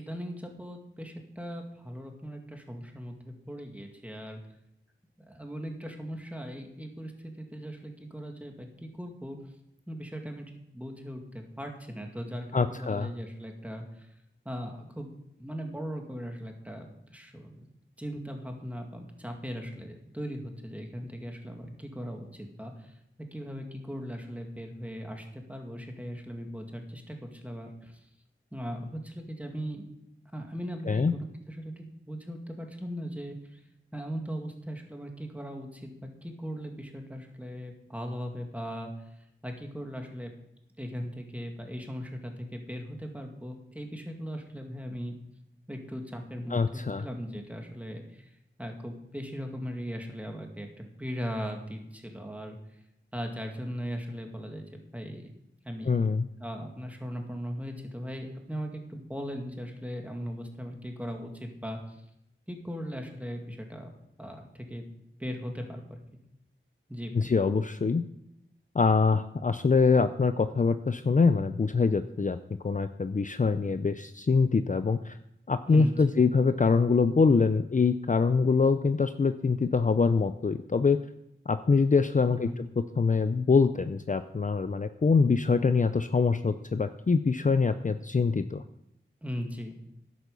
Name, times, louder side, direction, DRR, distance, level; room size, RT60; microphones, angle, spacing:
voice 1, 0.0-4.4 5.3-9.4 9.9-13.8 14.5-15.1 15.4-16.9 17.1-17.7 18.0-22.7 23.3-27.9 28.5-29.8 30.3-33.6 33.9-38.9 39.4-40.3 40.8-45.1 45.7-48.2 48.6-52.6 53.1-54.6 54.9-55.3 55.6-56.1 56.4-61.8 62.5-63.9 64.2-64.9 65.2-66.0 66.9-67.3 75.7-75.9 82.3-82.6 89.2-89.8, equal, 5° right, 2 dB, 2.2 m, -38 dB
voice 2, 12.5-13.1 30.9-31.1 46.5-47.1 55.9-56.3 67.1-68.0 68.7-72.4 72.6-75.1 75.5-81.0 81.5-82.5 83.0-88.6, left 4 dB, 40° left, 11 dB, 0.5 m, -24 dB
11.0 x 8.4 x 6.9 m, 0.82 s
wide cardioid pair, 75°, 21 cm